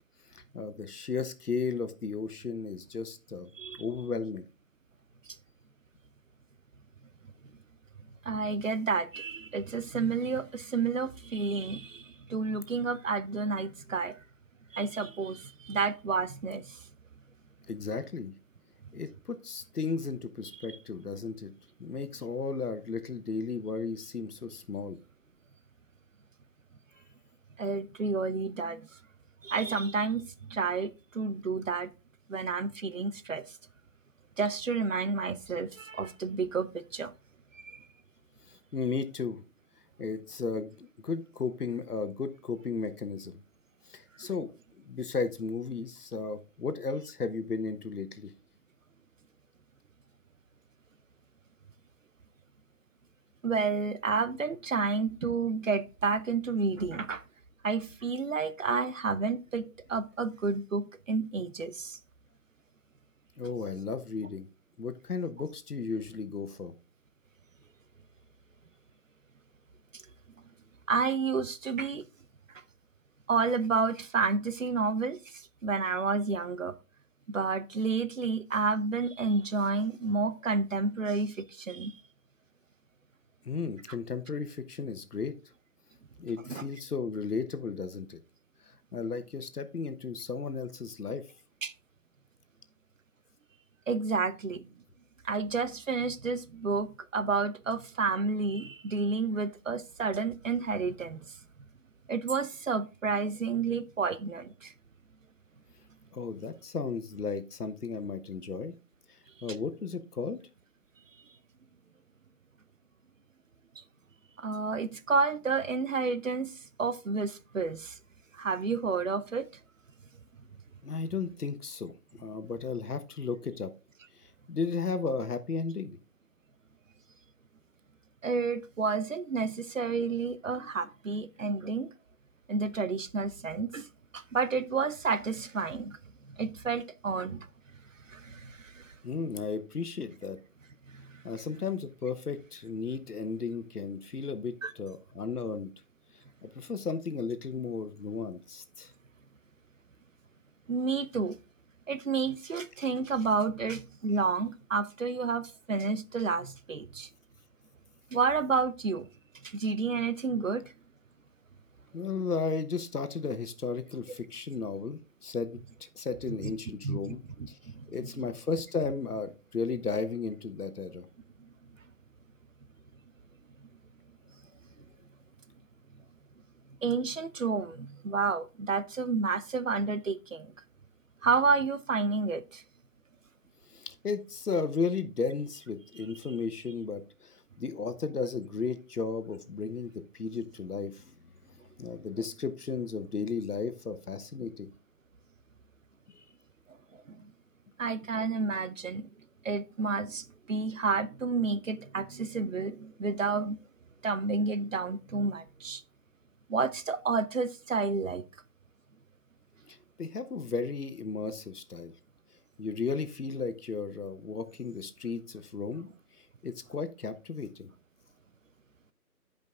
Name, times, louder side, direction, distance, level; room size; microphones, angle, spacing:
voice 1, 0.3-3.5 3.8-4.5 17.7-18.3 18.9-21.5 21.8-25.0 38.5-39.4 40.0-43.4 43.9-44.5 44.7-48.3 63.4-64.5 64.8-66.7 83.4-85.3 86.2-88.2 88.9-91.2 106.1-108.7 109.4-110.4 120.8-121.9 122.2-123.7 124.2-126.0 139.0-140.4 141.2-145.7 146.4-148.9 161.9-167.6 167.9-171.1 183.7-191.1 191.4-194.7 209.7-211.9 212.6-215.9 216.4-217.7, left 5 dB, 75° left, 1.3 m, -34 dB
voice 2, 8.2-14.2 14.7-16.8 27.6-28.9 29.4-31.9 32.3-33.6 34.4-37.1 37.5-37.9 44.2-44.3 53.4-57.2 57.6-62.0 70.9-72.1 73.3-76.7 77.3-82.0 86.4-86.6 91.6-91.7 93.9-94.7 95.2-101.3 102.1-104.7 113.8-113.9 114.4-118.0 118.3-119.5 128.2-131.9 132.5-133.9 134.1-136.0 136.3-137.5 138.1-138.9 140.9-141.2 144.6-144.7 150.7-151.4 151.9-157.1 158.1-159.1 159.4-160.6 166.3-166.5 166.8-167.2 167.7-168.3 171.4-171.5 176.8-180.5 181.2-182.6 197.1-197.2 197.8-199.1 199.4-203.6 204.0-205.8 206.5-208.2, right 4 dB, 55° right, 0.7 m, -30 dB
11.0 x 5.2 x 3.7 m
figure-of-eight pair, 170°, 46 cm